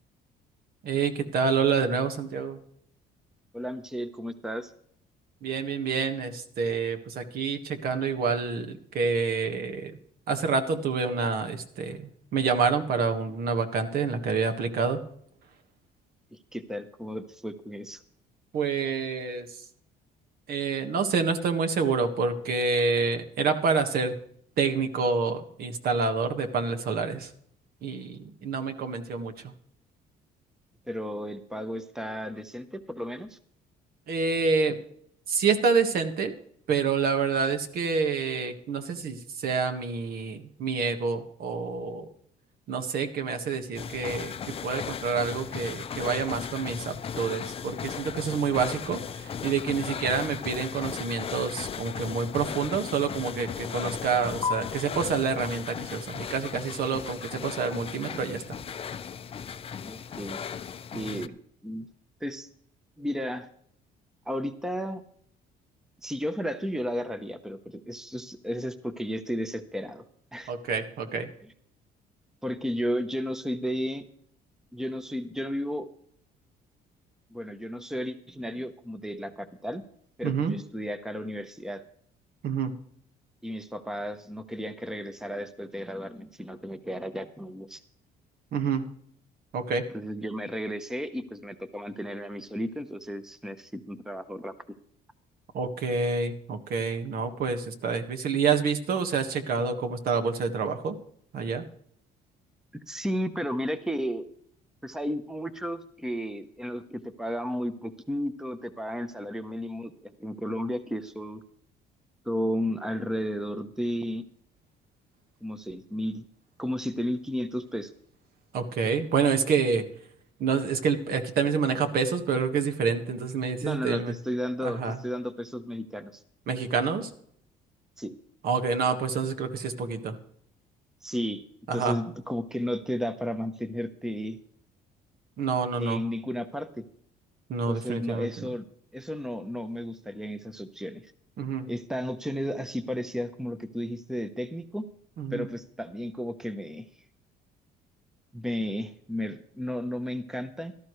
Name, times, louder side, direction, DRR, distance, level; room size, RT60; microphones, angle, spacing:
voice 1, 0.8-2.6 5.4-10.0 10.3-15.0 18.5-19.5 20.5-24.1 24.6-27.3 27.8-29.3 34.1-34.8 35.3-36.3 36.7-42.1 42.7-58.4 60.9-61.2 70.5-71.3 80.2-80.5 82.4-82.7 88.5-88.8 89.5-89.8 95.5-101.0 101.3-101.6 118.5-119.8 120.4-124.2 124.6-125.0 126.5-127.1 128.4-130.1 131.7-132.0 135.4-136.0 137.5-138.5 141.4-141.7 145.2-145.5, right 5 dB, 65° right, 6 dB, 1.6 m, -28 dB
voice 2, 3.5-4.7 16.3-18.0 30.9-33.4 59.8-60.4 60.9-61.4 61.6-61.9 62.2-62.5 63.0-63.5 64.3-65.0 66.0-70.0 70.3-70.8 72.4-74.0 74.7-75.9 77.3-79.8 80.2-81.8 83.4-87.8 89.9-94.5 102.9-104.3 104.8-111.4 112.2-114.2 115.4-116.2 116.6-117.9 123.6-126.2 128.0-128.2 131.0-131.4 131.7-134.4 135.8-136.9 137.7-138.6 138.9-141.0 141.7-144.9 145.3-146.8 148.3-150.8, equal, 5° right, 10 dB, 0.9 m, -33 dB
sound 1, 43.8-61.3, left 7 dB, 35° left, 0.6 m, -36 dB
17.5 x 13.0 x 3.2 m, 0.64 s
cardioid pair, 110°, 17 cm